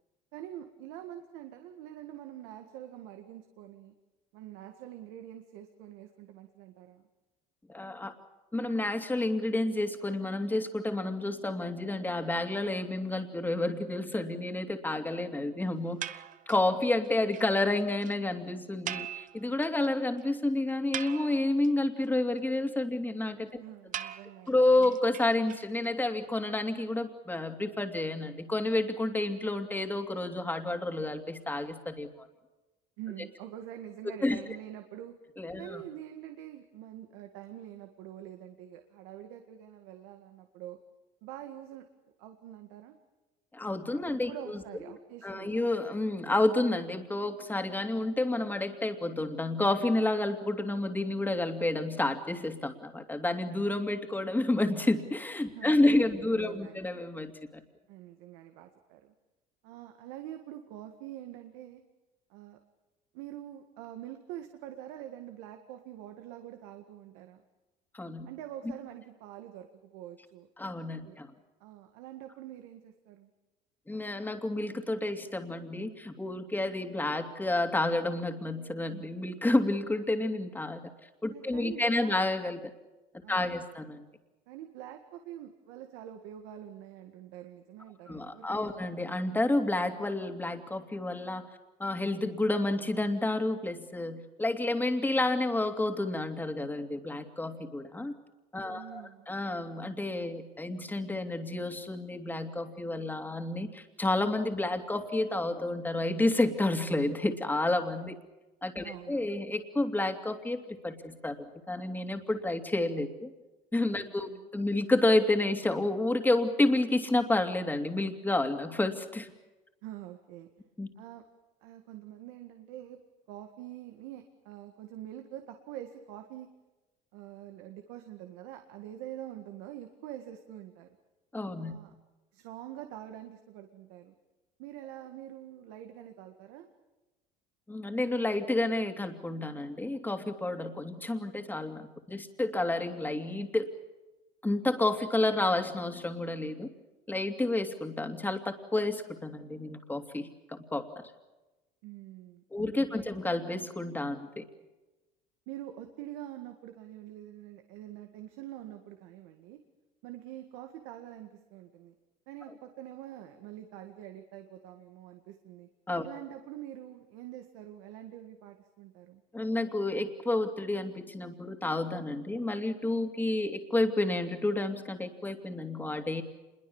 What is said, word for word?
కానీ ఇలా మంచిదంటారా? లేదంటే మనం నేచురల్‌గా మరిగించుకొని, మనం నేచురల్ ఇంగ్రీడియెంట్స్ చేసుకొని వేసుకుంటే మంచిదంటారా? ఆహ్, ఆహ్, మనం నేచురల్ ఇంగ్రీడియెంట్స్ చేసుకొని, మనం చేసుకుంటే మనం చూస్తాం మంచిదండి. ఆ బ్యాగ్‌లలో ఏమేమి కలిపారో ఎవరికీ తెలుసండి. నేనైతే తాగలేనది. అమ్మో! కాఫీ అంటే అది కలరింగ్ అయినా కనిపిస్తుంది. ఇది కూడా కలర్ కనిపిస్తుంది గానీ, ఏమో ఏమేం కలిపిర్రో ఎవరికీ తెలుసండి. నేను నాకైతే హ్మ్. నచ్చదు. ఎప్పుడో నిజంగానే. ఒక్కసారి ఇన్‌స్ట నేనైతే అవి కొనడానికి కూడా ప ప్రిఫర్ చేయనండి. కొని పెట్టుకుంటే ఇంట్లో ఉంటే ఏదో ఒక రోజు హాట్ వాటర్‌లో కలిపేసి తాగేస్తానేమో అని. హ్మ్. తెచ్చుకుంటే ఒక్కోసారి నిజంగానే టైం లేనప్పుడు కానీ ఆ! ఇదేంటంటే మన్ ఆహ్, టైం లేనప్పుడో, లేదంటే ఇగ హడావిడిగా ఎక్కడికైనా వెళ్ళాలన్నప్పుడో బా యూజ్ అవుతుందంటారా? అవుతుందండి ఎప్పుడో యూజ్. ఒకసారి ఆహ్, అకేషనల్‌గా. యూ హ్మ్. అవుతుందండి. ఎప్పుడో ఒకసారి గాని ఉంటే మనం అడిక్ట్ అయిపోతూ ఉంటాం. కాఫీని ఎలా కలుపుకుంటున్నామో దీన్ని కూడా కలిపేయడం స్టార్ట్ చేసేస్తాం అన్నమాట. దాన్ని దూరం పెట్టుకోవడమే మంచిది. ఆ! దాని దగ్గర దూరం నిజంగానే. ఉండడమే మంచిదండి. ఆ! నిజంగానే బా చెప్పారు. ఆహ్, అలాగే ఇప్పుడు కాఫీ ఏంటంటే ఆహ్, మీరు ఆహ్, మిల్క్‌తో ఇష్టపడతారా? లేదంటే బ్లాక్ కాఫీ వాటర్‌లా కూడా తాగుతూ ఉంటారా? అవునండి. అంటే ఒక్కొక్కసారి మనకి పాలు దొరకకపోవచ్చు. అవునండి. అవును. ఆ! అలాంటప్పుడు మీరేం చేస్తారు? న నాకు మిల్క్ తోటే ఇష్టమండి. ఊరికే అది బ్లాక్ తాగడం నాకు నచ్చదండి. మిల్క్ మిల్క్ ఉంటేనే నేను తాగా. ఆ! ఉట్టి కానీ మిల్క్ అయినా బ్లాక్ తాగగలుగుతా. ఆ! తాగేస్తానండి. కానీ బ్లాక్ కాఫీ వల్ల చాలా ఉపయోగాలున్నాయి అంటుంటారు. నిజమే అంటారా? ఆ! ఎంతవరకు నిజం? అవునండి. అంటారు బ్లాక్ వల్ బ్లాక్ కాఫీ వల్ల ఆహ్, హెల్త్‌కి గూడా మంచిదంటారు. ప్లస్ లైక్ లెమన్ టీ లాగానే వర్క్ అవుతుంది అంటారు గదండీ బ్లాక్ కాఫీ గూడా. ఆహ్, హ్మ్. ఆ! అంటే ఇన్‌స్టంట్ ఎనర్జీ ఒస్తుంది బ్లాక్ కాఫీ వల్ల అన్నీ. చాలా మంది బ్లాక్ కాఫీయే తాగుతూ ఉంటారు. ఐటీ సెక్టార్స్‌లో అయితే చాలా మంది. అక్కడైతే అవునవును. ఎక్కువ బ్లాక్ కాఫీయే ప్రిఫర్ చేస్తారండి. కానీ నేనెప్పుడు ట్రై చేయలేదు. నాకు హ్మ్. మిల్క్‌తో అయితేనే ఇష్టం. ఊ ఊరికే ఉట్టి మిల్క్ ఇచ్చినా పర్లేదండి. మిల్క్ గావాలి నాకు ఫస్ట్. ఆ! ఓకే. ఆహ్, ఆహ్, కొంతమందేంటంటే కాఫీని ఆహ్, కొంచెం మిల్క్ తక్కువేసి కాఫీ ఆహ్, ల డికాషన్ ఉంటుంది గదా! అదేదేదో ఉంటుందో ఎక్కువేసేస్తూ ఉంటారు. అవునండి. ఆహ్, స్ట్రాంగ్‌గా తాగడానికి ఇష్టపడుతుంటారు. మీరెలా మీరు లైట్‌గానే తాగుతారా? హ్మ్. నేను లైట్‌గానే కలుపుకుంటానండి. కాఫీ పౌడర్ కొంచెం ఉంటే చాలు నాకు. జస్ట్ కలరింగ్ లైట్ అంత కాఫీ కలర్ రావాల్సిన అవసరం గూడా లేదు. లైట్‌గా వేసుకుంటాను. చాలా తక్కువ వేసుకుంటానండి నేను కాఫీ కప్ పౌడర్. హ్మ్. ఊరికే కొంచెం కలిపేసుకుంటా అంతే. మీరు ఒత్తిడిగా ఉన్నప్పుడు కానివ్వండి, లేదంటే ఏదైనా టెన్షన్‌లో ఉన్నప్పుడు కానివ్వండి, మనకి కాఫీ తాగాలనిపిస్తూ ఉంటుంది. కానీ ఒక పక్కనేమో మళ్ళీ తాగితే అడిక్ట్ అయిపోతామేమో అనిపిస్తుంది. అవును. ఇలాంటప్పుడు మీరు ఏం చేస్తారు? ఎలాంటివి పాటిస్తుంటారు? నాకు ఎక్కువ ఒత్తిడి అనిపించినప్పుడు తాగుతానండి. మళ్ళీ రెండుకి ఎక్కువైపోయినాయంటే రెండు టైమ్స్ కంటే ఎక్కువైపోయిందనుకో ఆ డే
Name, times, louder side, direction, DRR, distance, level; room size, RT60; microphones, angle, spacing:
voice 1, 0.3-3.9 4.3-7.0 23.6-24.9 33.0-35.1 35.6-40.8 41.2-41.9 42.2-43.0 44.3-45.6 55.5-56.8 57.9-59.1 59.6-61.8 62.3-62.6 63.1-67.4 68.2-70.5 71.0-71.2 71.6-73.3 81.3-82.2 83.2-83.7 84.5-88.9 98.7-99.3 108.8-109.3 114.0-114.5 119.8-120.5 121.0-121.2 121.6-123.0 123.3-126.5 127.1-130.9 131.6-131.9 132.3-134.1 134.6-136.7 151.8-153.1 155.5-159.6 160.0-161.9 162.3-165.7 166.0-169.2, right 12 dB, 85° right, 6 dB, 1.9 m, -45 dB
voice 2, 7.7-8.1 8.5-23.6 24.5-32.3 34.2-34.4 35.4-35.8 43.5-44.6 45.2-57.6 67.9-68.3 70.6-71.3 73.9-80.9 81.2-82.6 83.3-84.0 88.1-91.4 91.8-98.1 98.5-108.1 108.6-113.3 113.7-119.3 120.8-120.9 131.3-131.7 137.7-143.7 144.4-146.7 147.1-150.8 152.5-154.4 165.9-166.1 169.3-176.2, left 2 dB, 10° left, 5 dB, 2.8 m, -30 dB
sound 1, 16.0-16.7 17.1-17.2 17.3-17.5 17.7-17.8 18.0-18.1 18.9-19.9 20.2-20.3 20.7-21.7 23.9-25.9, right 11 dB, 50° right, 1.0 m, -40 dB
27.0 x 22.0 x 7.2 m, 1.1 s
supercardioid pair, 110°, 18 cm